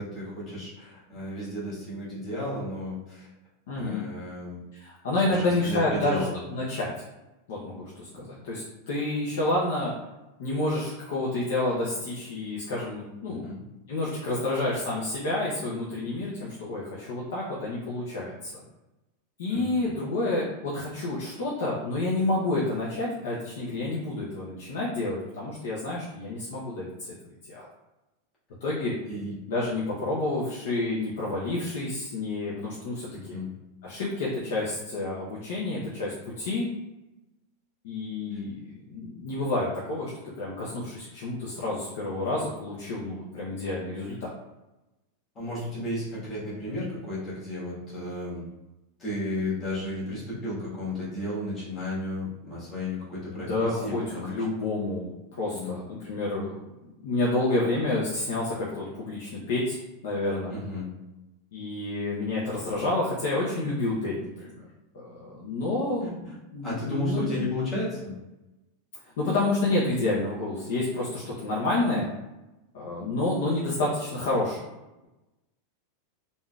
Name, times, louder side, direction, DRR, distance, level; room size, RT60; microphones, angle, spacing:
voice 1, 0.0-3.3 3.7-4.6 5.2-6.3 8.1-8.2 13.3-13.6 19.5-19.9 29.1-29.3 33.1-33.5 38.3-38.4 45.3-48.5 49.0-54.7 55.5-55.7 60.5-60.9 66.3-66.4 66.6-68.1, left 1 dB, 20° left, -9 dB, 1.4 m, -33 dB
voice 2, 3.7-4.1 4.8-6.2 6.5-6.9 7.5-9.9 10.4-13.5 13.9-18.5 19.4-26.9 27.5-27.7 28.6-28.9 29.5-33.4 33.8-36.7 37.8-40.1 40.4-44.3 53.3-56.5 57.0-60.5 61.5-64.5 65.0-67.3 69.2-72.1 72.7-74.7, left 2 dB, 70° left, -5 dB, 0.7 m, -29 dB
3.6 x 2.6 x 2.3 m, 1.0 s
supercardioid pair, 160°, 0 cm